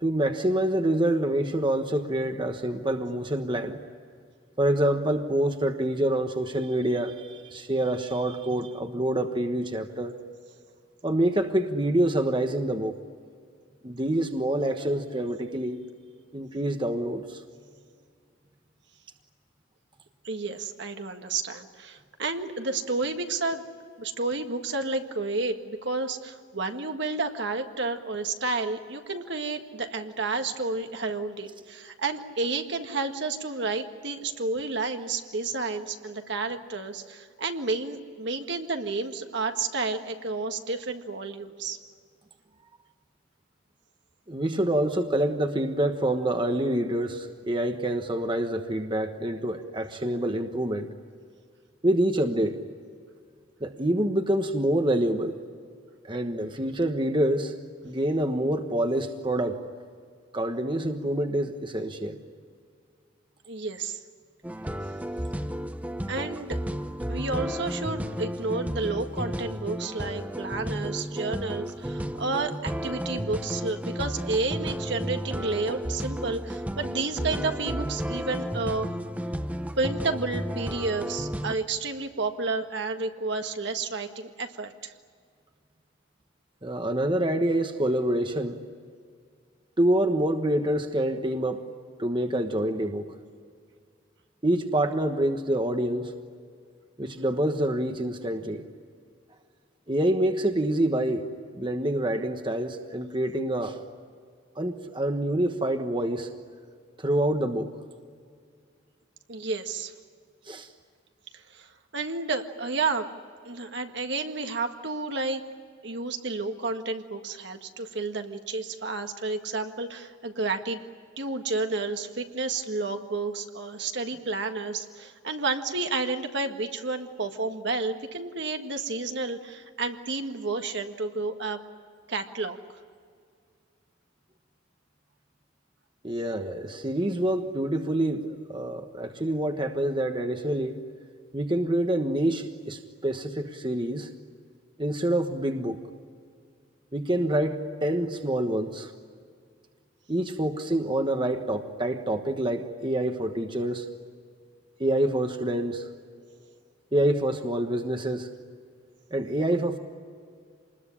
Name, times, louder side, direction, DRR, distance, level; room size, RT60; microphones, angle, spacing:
voice 1, 0.0-3.8 4.6-10.1 11.0-13.0 13.8-15.8 16.3-17.4 44.3-50.9 51.8-52.6 53.6-55.4 56.0-57.5 57.8-59.6 60.3-62.2 86.6-88.6 89.8-91.6 92.0-93.1 94.4-96.1 97.0-98.6 99.9-101.3 101.5-103.8 104.6-106.3 107.0-107.7 110.4-110.7 136.0-140.8 141.3-144.1 144.8-145.8 146.9-148.9 150.1-153.9 154.8-155.9 156.9-158.3 159.1-159.8, right 1 dB, 25° right, 5 dB, 1.3 m, -26 dB
voice 2, 20.2-23.6 24.0-41.8 63.5-64.0 66.1-66.6 67.1-78.9 79.8-84.9 109.3-109.9 111.3-111.7 111.9-113.1 113.4-115.4 115.8-120.8 121.2-131.6 132.1-132.6, right 3 dB, 60° right, 5 dB, 1.7 m, -31 dB
sound 1, 64.4-81.5, equal, 10° right, 0.8 m, -33 dB
27.5 x 21.0 x 10.0 m, 2.1 s
head